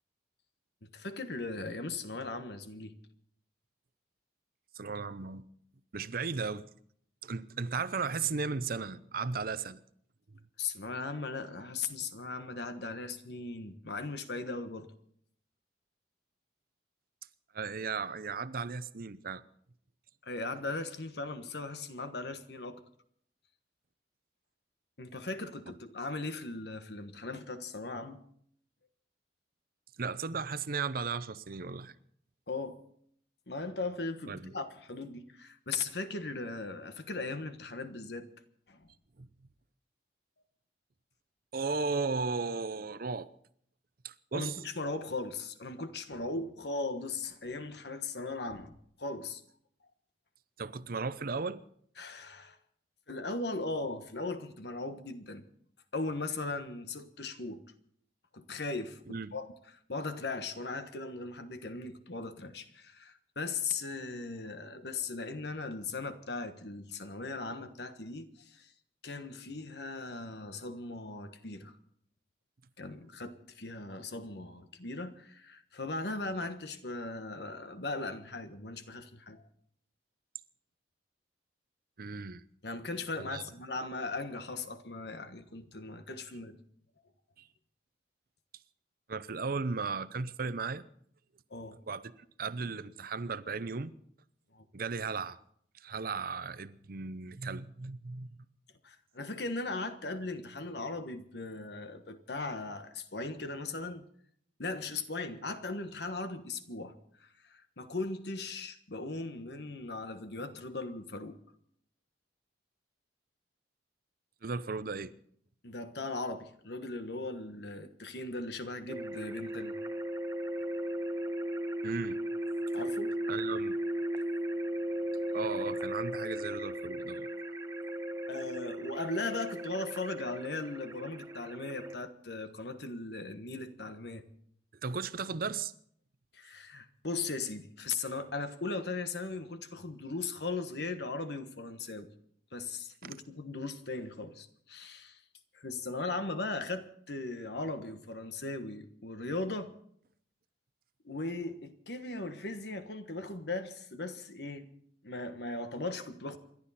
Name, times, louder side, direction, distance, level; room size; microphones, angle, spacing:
voice 1, 0.8-2.9 10.6-14.9 20.2-22.8 25.0-28.2 32.5-32.8 33.5-38.3 38.7-38.9 44.3-49.4 52.0-52.6 53.1-55.4 55.9-57.6 58.3-59.5 59.9-68.7 69.0-71.8 72.8-79.4 82.6-86.6 91.5-91.8 94.5-94.6 98.8-104.1 104.6-106.9 107.5-111.4 115.6-119.7 122.7-123.2 128.3-134.2 136.3-142.1 142.5-145.2 145.5-149.7 151.0-154.7 155.0-156.4, left 3 dB, 65° left, 1.4 m, -38 dB
voice 2, 4.8-5.4 5.9-6.6 7.2-9.8 10.3-10.4 17.5-19.4 30.0-31.9 34.3-34.5 39.2-39.3 41.5-43.3 44.0-44.6 50.6-51.6 59.1-59.4 82.0-82.4 83.2-83.5 87.4-87.5 89.1-90.8 91.9-92.1 92.4-93.9 94.7-95.4 95.8-98.3 114.4-115.1 121.8-122.2 123.3-123.8 125.3-127.3 134.8-135.7 143.0-143.1, right 4 dB, 55° right, 0.7 m, -35 dB
sound 1, 118.9-131.9, right 1 dB, 15° right, 0.7 m, -36 dB
28.5 x 11.5 x 4.2 m
head